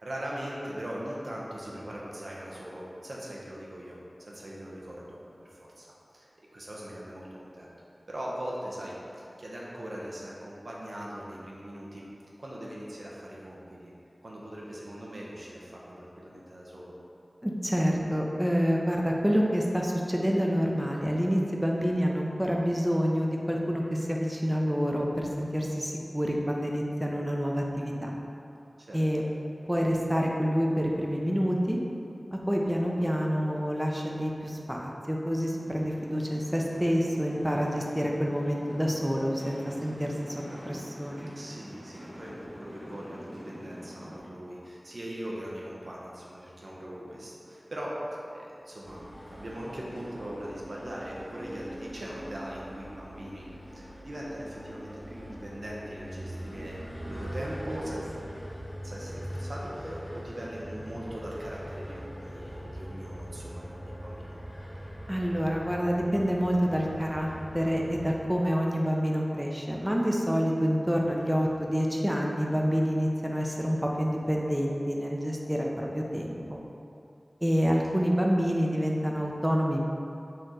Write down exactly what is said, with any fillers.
Raramente, però ogni tanto si prepara lo zaino da solo, senza che glielo dico io, senza che glielo ricordo per forza. E questa cosa mi rende molto contento. Però a volte, sai, chiede ancora di essere accompagnato nei primi minuti, quando deve iniziare a fare i compiti, quando potrebbe secondo me riuscire a farlo tranquillamente da solo. Certo, ehm, guarda quello che sta succedendo è normale. All'inizio i bambini hanno ancora bisogno di qualcuno che sia vicino a loro per sentirsi sicuri quando iniziano una nuova attività. Certo, E puoi restare con lui per i primi minuti, ma poi piano piano lasciagli più spazio, così si prende fiducia in se stesso e impara a gestire quel momento da solo senza sentirsi sotto pressione. sì, sì, che poi è un po' quello che voglio, l'indipendenza no, per lui, sia io che la mia compagna, insomma, cerchiamo proprio questo. Però, eh, insomma, abbiamo anche molta paura di sbagliare e vorrei chiederti, c'è un'età in cui i bambini diventano effettivamente più indipendenti nel gestire il loro tempo senza senza essere forzati o dipende molto dal carattere di ogni di ognuno, insomma, di ogni bambino? Allora, guarda, dipende molto dal carattere e da come ogni bambino cresce, ma di solito intorno agli otto dieci anni i bambini iniziano a essere un po' più indipendenti nel gestire il proprio tempo e alcuni bambini diventano autonomi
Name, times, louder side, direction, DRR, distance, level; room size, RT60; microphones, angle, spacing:
voice 1, 0.0-7.7 8.1-12.0 12.4-13.9 14.2-16.9 28.8-29.0 41.3-58.1 58.8-64.4 77.8-78.0, equal, 70° right, -5 dB, 0.8 m, -40 dB
voice 2, 17.4-28.2 28.9-29.2 29.7-31.8 32.3-40.1 40.6-41.3 65.1-76.6 77.4-79.9, equal, 10° right, -1 dB, 0.6 m, -27 dB
sound 1, 35.6-44.2, equal, 40° right, 1.0 m, -45 dB
sound 2, 48.8-68.3, equal, 35° left, 1.3 m, -42 dB
4.3 x 3.0 x 3.9 m, 2.7 s
wide cardioid pair, 55°, 0 cm